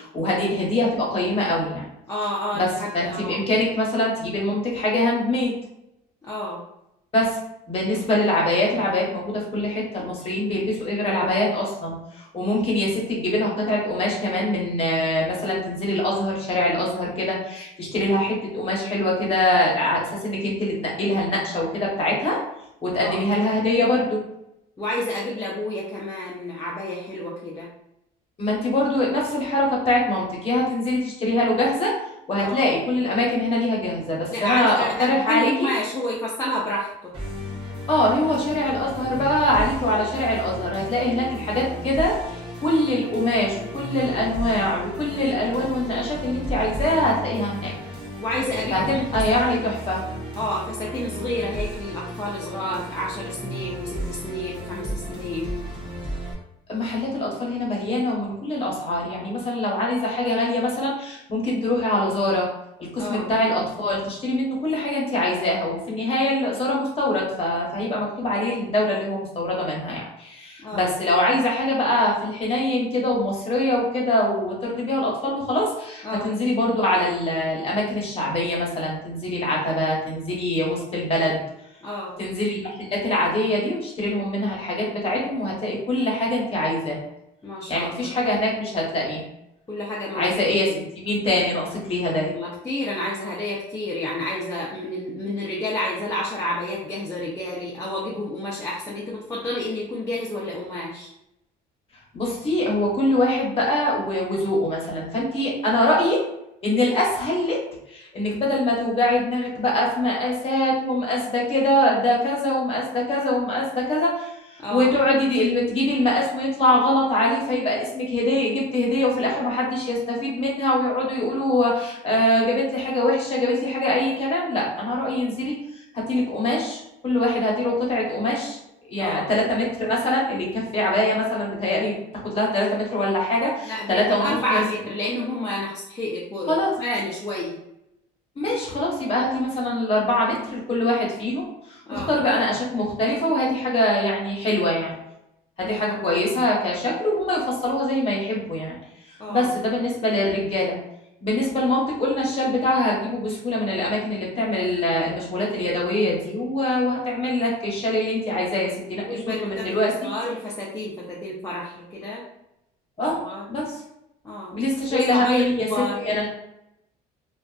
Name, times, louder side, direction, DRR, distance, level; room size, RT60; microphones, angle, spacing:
voice 1, 0.0-1.8 2.5-2.7 2.9-5.6 7.1-7.4 7.7-12.0 12.3-22.4 22.8-24.2 28.4-31.9 32.3-35.7 37.9-47.7 48.7-50.1 56.7-62.5 62.8-81.4 82.2-87.0 87.7-89.2 90.1-90.7 90.9-92.3 102.1-106.2 106.6-107.6 107.9-125.5 126.1-128.6 128.9-132.0 132.2-134.6 136.5-136.7 138.4-145.0 145.6-148.7 149.1-150.7 151.2-159.9 163.0-163.2 163.5-163.7 164.5-165.7 166.0-166.2, left 1 dB, 35° left, -3 dB, 0.9 m, -23 dB
voice 2, 2.1-3.4 6.2-6.6 22.9-23.2 24.8-27.7 32.4-32.6 34.3-37.1 48.2-49.8 50.4-55.6 63.0-63.3 70.6-70.9 76.0-76.3 81.8-82.2 87.4-88.1 89.7-90.8 92.3-101.1 114.6-114.9 129.0-129.3 133.7-137.6 141.9-142.2 145.6-146.2 149.2-149.5 159.0-162.2 163.1-163.5 164.2-164.6 164.9-166.3, left 1 dB, 15° left, -5 dB, 0.5 m, -30 dB
Musical instrument, 37.1-56.3, right 1 dB, 30° right, 0.8 m, -34 dB
2.4 x 2.3 x 2.3 m, 0.81 s
cardioid pair, 110°, 17 cm